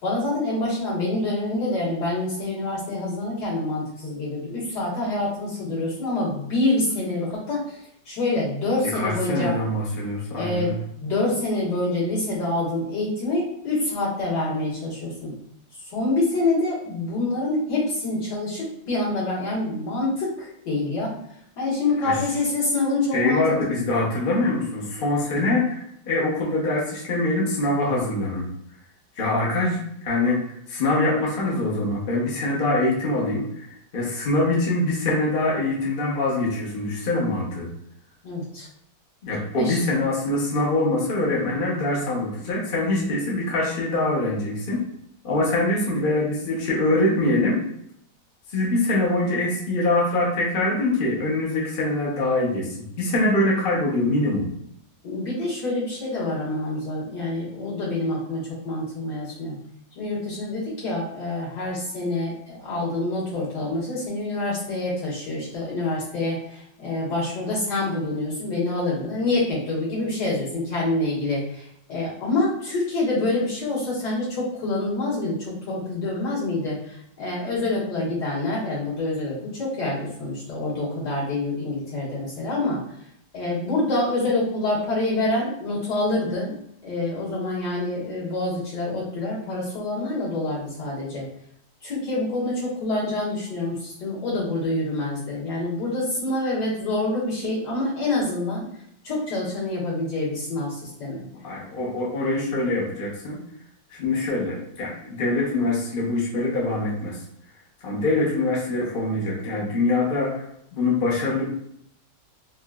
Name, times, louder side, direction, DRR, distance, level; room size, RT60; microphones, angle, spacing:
voice 1, 0.0-9.5 10.3-15.3 15.8-21.2 21.6-23.7 38.2-38.7 39.6-39.8 55.0-59.6 60.0-82.8 83.3-86.5 86.8-91.3 91.8-98.7 99.0-101.2, left 2 dB, 65° left, -9 dB, 2.2 m, -26 dB
voice 2, 8.9-10.8 22.0-22.2 23.1-28.4 29.2-30.4 30.7-37.7 39.2-44.8 45.2-47.6 48.5-54.5 101.4-103.4 103.9-107.2 107.8-110.4 110.7-111.5, left 2 dB, 45° left, -4 dB, 0.7 m, -24 dB
4.7 x 2.3 x 2.3 m, 0.72 s
omnidirectional pair, 1.9 m